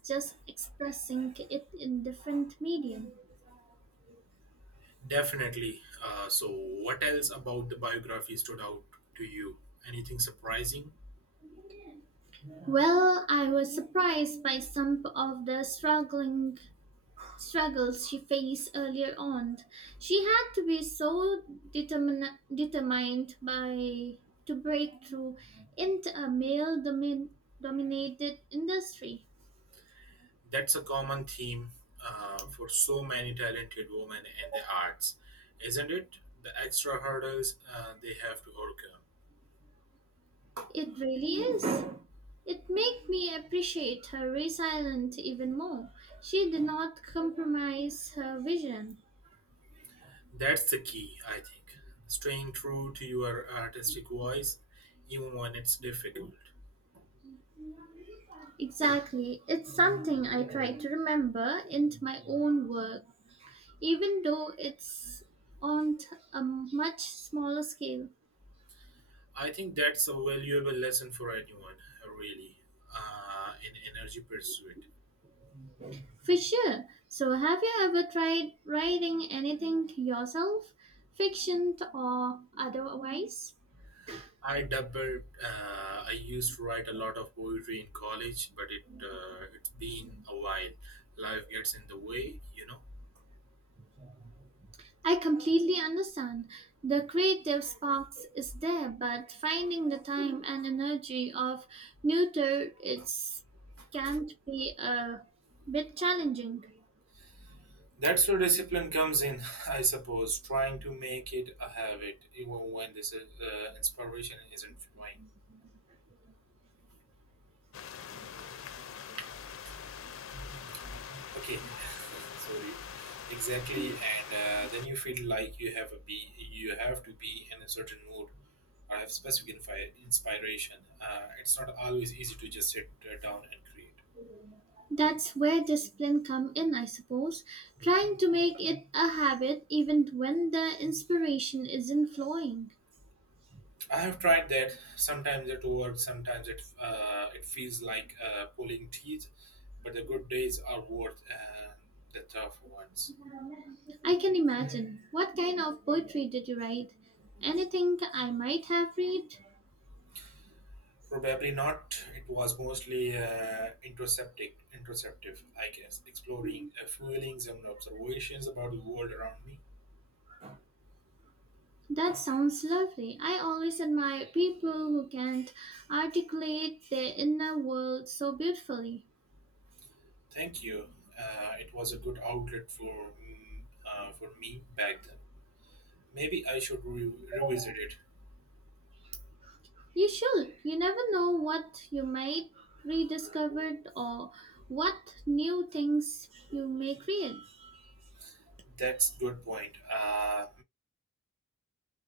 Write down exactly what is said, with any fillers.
just expressing it in different medium. Definitely. Uh, so, what else about the biography stood out to you? Anything surprising? Well, I was surprised by some of the struggling struggles she faced earlier on. She had to be so determin- determined by to break through into a male domin- dominated industry. That's a common theme uh, for so many talented women in the arts, isn't it? The extra hurdles uh, they have to overcome. It really is. It made me appreciate her resilience even more. She did not compromise her vision. That's the key, I think. Staying true to your artistic voice, even when it's difficult. Exactly. It's something I try to remember into my own work, even though it's on a much smaller scale. I think that's a valuable lesson for anyone, really, uh, in energy pursuit. For sure. So, have you ever tried writing anything yourself, fiction or otherwise? I doubled. Uh, I used to write a lot of poetry in college, but it uh, it's been a while. Life gets in the way, you know. I completely understand. The creative sparks is there, but finding the time and energy of neuter it's can't be a bit challenging. That's where discipline comes in, I suppose. Trying to make it a habit, even when this uh, inspiration isn't flowing. Okay, sorry, exactly. And uh, then you feel like you have a be, you have to be in a certain mood or have specific infi- inspiration. Uh, it's not always easy to just sit uh, down and create. That's where discipline come in, I suppose. Trying to make it a habit even when the inspiration isn't flowing. I have tried that. Sometimes it works. Sometimes it uh, it feels like uh, pulling teeth. But the good days are worth uh, the tough ones. I can imagine. What kind of poetry did you write? Anything I might have read? Probably not. It was mostly uh, introspective, introspective, I guess, exploring uh, feelings and observations about the world around me. That sounds lovely. I always admire people who can articulate their inner world so beautifully. Thank you. Uh, it was a good outlet for mm, uh, for me back then. Maybe I should re- revisit it. You should. You never know what you might rediscover or what new things you may create. That's good point. Uh,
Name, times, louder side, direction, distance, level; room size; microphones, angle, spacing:
voice 1, 0.0-3.6 4.1-4.2 11.4-12.0 12.4-16.7 17.2-24.2 24.5-27.3 27.6-29.2 34.4-34.8 40.7-42.1 42.5-49.0 50.0-50.1 53.9-54.0 56.1-56.3 57.2-63.0 63.4-65.2 65.6-68.1 75.5-83.5 84.1-84.3 88.9-89.0 90.0-90.2 94.0-94.1 94.8-103.4 103.9-105.3 105.7-106.7 115.2-115.6 118.2-118.6 119.1-119.2 120.5-120.7 121.1-121.2 121.6-121.7 123.8-124.0 134.2-142.7 153.2-156.9 157.4-159.5 160.2-160.3 166.4-166.7 170.3-170.6 171.9-179.0 187.3-187.7 189.4-189.6 190.0-197.9, right 3 dB, 25° right, 0.4 m, -32 dB
voice 2, 5.0-8.8 9.1-9.6 9.8-10.9 30.5-31.7 32.0-35.1 35.6-36.0 36.4-38.9 40.6-40.7 50.3-51.4 52.2-54.5 55.1-56.1 69.3-71.7 72.0-72.5 72.9-74.7 84.4-89.5 89.8-92.8 104.0-104.2 108.0-114.7 115.0-115.1 119.2-119.3 121.3-128.3 128.9-130.7 131.0-133.5 133.8-133.9 143.9-149.2 149.8-151.7 152.1-153.1 160.1-160.2 161.1-164.5 164.8-165.9 166.3-169.6 180.3-183.5 183.8-185.0 186.1-187.9 198.8-200.6, right 2 dB, 80° right, 1.3 m, -35 dB
sound 1, 117.7-124.9, left 7 dB, 65° left, 0.4 m, -44 dB
3.4 x 2.4 x 2.5 m
head